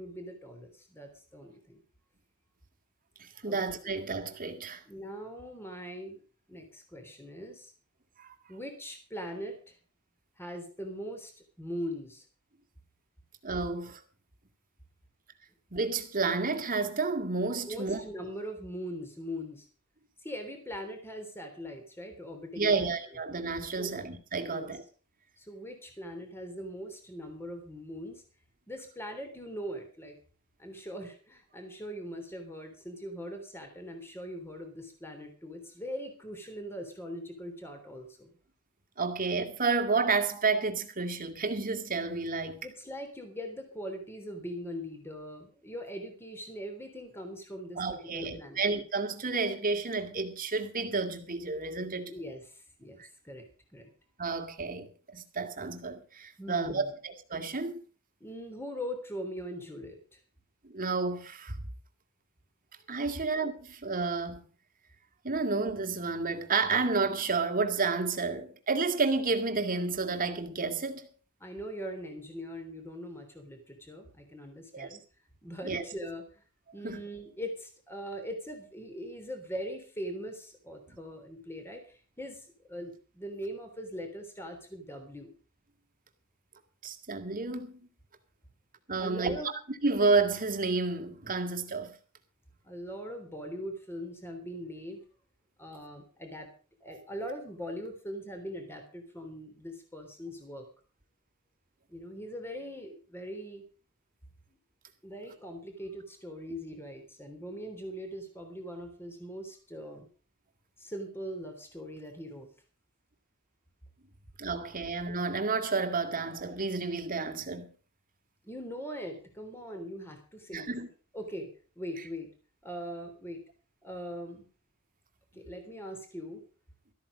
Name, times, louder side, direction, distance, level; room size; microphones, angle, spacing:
voice 1, 0.0-1.8 3.5-3.9 4.9-6.2 6.5-7.7 8.5-9.8 10.4-11.3 11.6-12.2 17.7-19.7 20.2-22.9 23.8-24.0 24.5-24.7 25.4-28.2 28.7-30.2 30.6-38.3 42.6-48.6 52.0-53.4 53.7-53.9 56.4-56.9 58.2-60.2 71.4-75.0 75.4-76.4 76.7-85.3 89.0-89.5 92.6-95.0 95.6-96.5 96.8-100.7 101.9-103.6 105.0-110.1 110.8-112.5 118.4-120.8 121.1-122.3 122.6-123.4 123.8-124.5 125.3-126.4, equal, 10° left, 3.4 m, -41 dB
voice 2, 3.2-4.8 8.2-8.3 13.4-14.0 15.7-18.0 22.6-24.8 39.0-42.6 47.8-52.1 53.0-53.1 54.2-57.8 60.6-61.6 62.9-64.4 65.2-71.1 74.7-74.9 75.6-75.9 76.8-77.0 86.8-87.8 88.9-89.4 89.8-92.0 114.4-117.7 120.5-120.9, right 4 dB, 40° right, 2.1 m, -31 dB
13.5 x 13.0 x 5.1 m
head